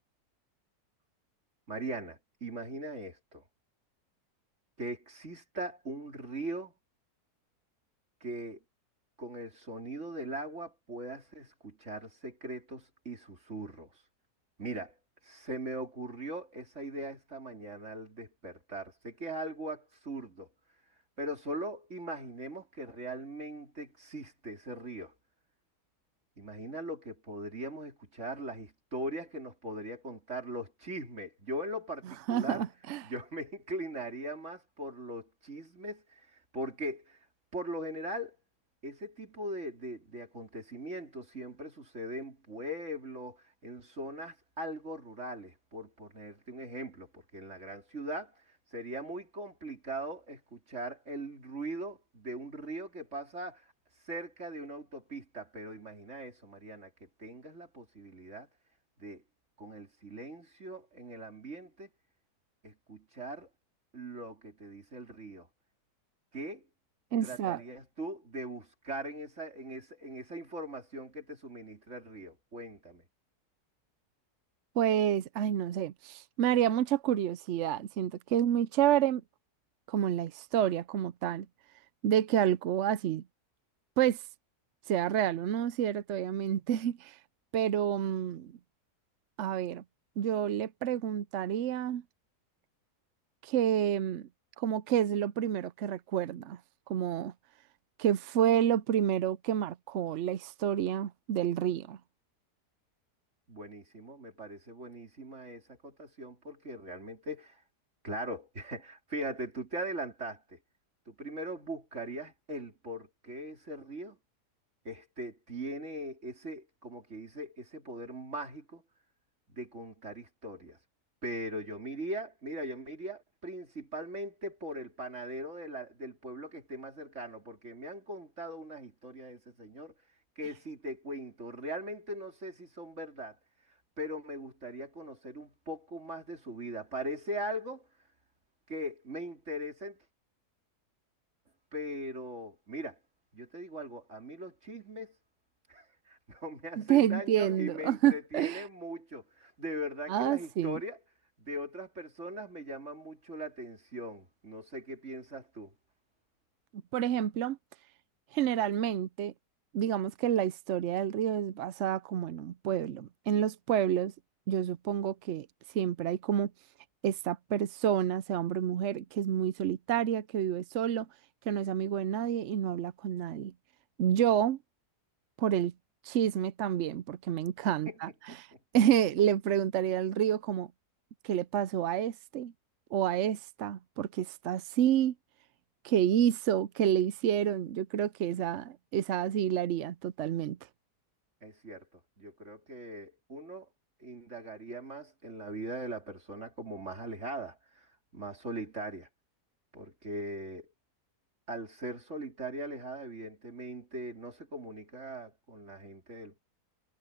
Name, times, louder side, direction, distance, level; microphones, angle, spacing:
voice 1, 1.7-3.4 4.8-6.7 8.2-8.6 9.2-13.9 14.6-15.0 15.2-20.5 21.2-25.1 26.4-32.7 33.0-36.3 36.5-37.2 37.5-38.4 38.8-53.7 54.0-58.5 59.0-59.2 59.6-61.9 62.6-63.5 63.9-65.5 66.3-66.7 67.2-73.0 103.5-107.6 108.0-110.6 111.1-114.2 114.8-118.8 119.5-120.8 121.2-129.9 130.4-133.4 134.0-137.9 138.7-140.0 141.7-143.0 143.3-145.2 145.7-151.0 151.4-155.7 177.9-178.0 178.3-178.6 191.4-191.9 192.2-193.7 194.0-199.1 199.7-200.7 201.5-206.4, right 1 dB, 45° right, 4.1 m, -40 dB
voice 2, 32.3-33.0 67.1-67.6 74.8-79.2 79.9-81.5 82.0-83.2 84.0-84.2 84.9-87.2 87.5-88.5 89.4-89.8 90.2-92.0 93.4-94.3 94.6-96.6 96.9-97.3 98.0-102.0 146.8-148.6 150.1-150.8 156.9-157.6 158.3-159.3 159.7-164.1 164.5-165.5 165.7-166.5 167.0-171.1 171.5-173.5 174.0-174.6 175.4-175.7 176.0-178.1 178.4-178.5 178.7-180.7 181.2-182.5 182.9-185.1 185.8-190.6, right 10 dB, 65° right, 0.7 m, -29 dB
omnidirectional pair, 1.8 m